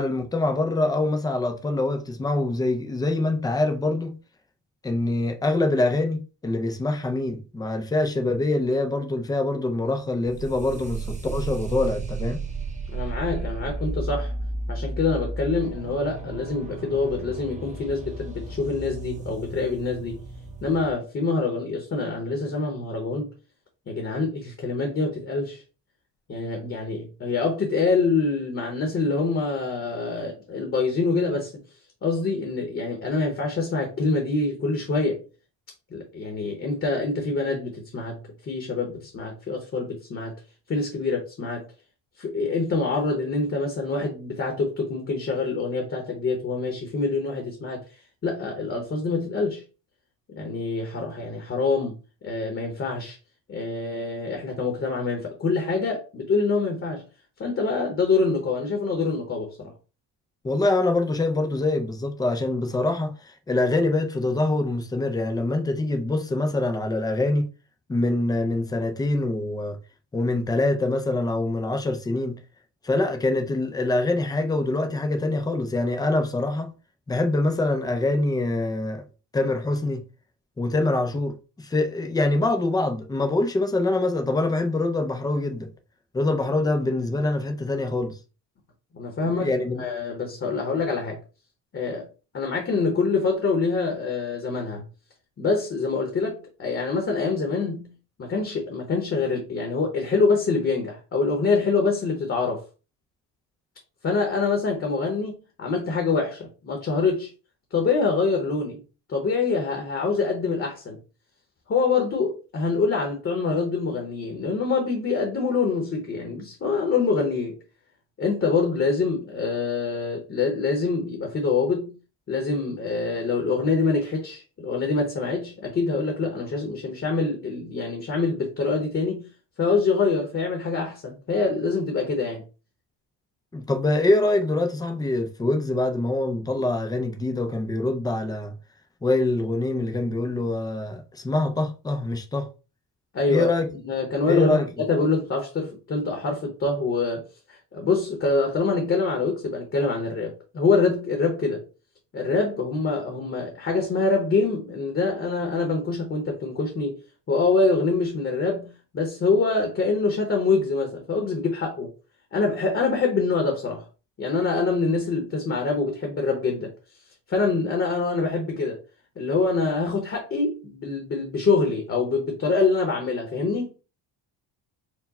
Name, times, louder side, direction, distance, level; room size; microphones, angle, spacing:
voice 1, 0.0-4.2 4.8-12.4 60.4-63.1 63.5-67.5 67.9-69.8 70.1-72.4 72.8-76.7 77.1-79.0 79.3-80.0 80.6-85.7 86.1-88.2 89.4-89.8 133.5-138.5 139.0-142.5 143.3-143.7 144.3-144.7, left 2 dB, 10° left, 0.4 m, -24 dB
sound 1, 10.2-20.9, right 3 dB, 15° right, 0.8 m, -33 dB
voice 2, 12.9-14.3 14.7-20.2 20.6-23.3 23.9-25.6 26.3-31.5 32.0-35.2 35.9-38.2 38.5-40.3 40.7-41.7 42.2-47.8 48.2-49.6 50.3-52.0 52.2-53.2 53.5-57.0 57.4-59.7 88.9-91.2 91.7-92.1 92.3-94.8 95.4-97.9 98.2-102.6 104.0-107.3 107.7-108.8 109.1-111.0 111.7-117.6 118.2-121.9 122.3-129.3 129.6-132.4 143.1-143.5 143.8-147.2 147.5-151.6 152.1-157.0 157.3-161.9 162.3-163.8 164.2-166.7 167.3-168.8 169.2-173.7, left 4 dB, 30° left, 0.9 m, -25 dB
4.6 x 2.2 x 4.1 m
cardioid pair, 150°, 41 cm